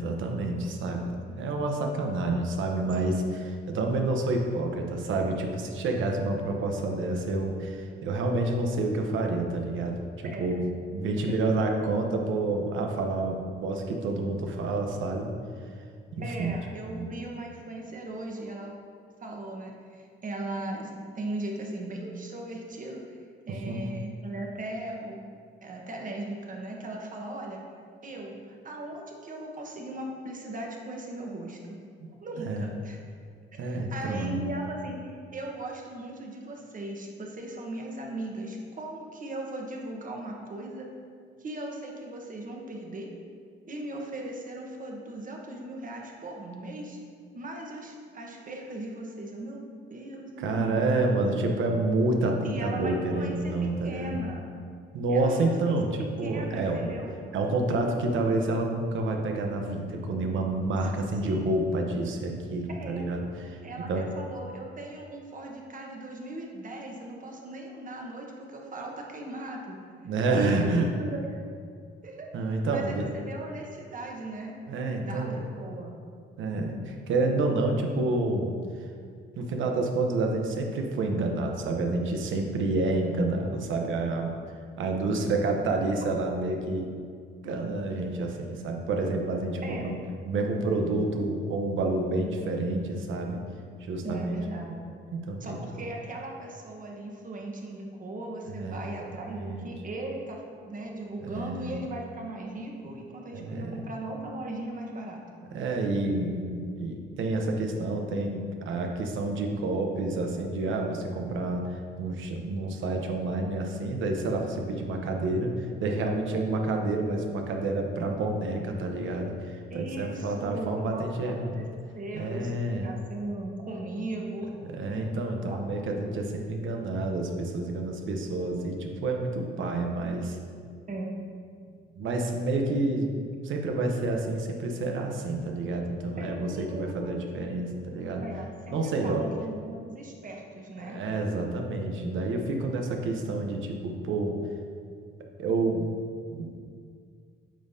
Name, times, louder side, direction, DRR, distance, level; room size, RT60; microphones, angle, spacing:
voice 1, 0.0-10.6 10.9-15.3 16.2-16.5 16.9-17.1 23.5-23.8 32.5-32.7 33.6-34.5 50.4-54.2 54.9-55.9 56.2-56.9 57.3-64.1 70.0-70.9 72.3-73.1 74.7-75.4 76.4-78.6 79.4-84.3 84.8-86.9 87.4-90.0 90.2-93.4 93.8-94.4 95.3-95.6 98.5-99.0 99.3-99.7 101.2-101.7 103.3-103.9 105.5-121.7 122.1-122.9 124.6-130.4 131.9-133.1 133.4-138.3 138.7-139.3 140.9-144.4 145.4-145.9 146.3-146.5, right 2 dB, 75° right, 3 dB, 0.9 m, -29 dB
voice 2, 16.2-18.7 19.2-23.2 23.4-25.2 25.6-27.6 28.0-28.4 28.6-31.8 32.2-33.0 33.5-40.9 41.4-43.1 43.7-47.0 47.3-51.7 52.4-54.5 55.1-55.9 56.2-57.1 61.2-61.7 62.7-63.1 63.6-69.8 70.3-71.4 72.0-72.3 72.7-74.5 74.9-75.9 89.6-89.8 94.0-94.9 95.4-105.2 119.7-121.7 121.9-124.5 124.9-125.6 130.9-131.1 136.2-137.2 138.2-141.0, right 2 dB, 40° right, 0 dB, 1.2 m, -38 dB
8.6 x 5.4 x 2.8 m, 2.2 s
cardioid pair, 90°, 20 cm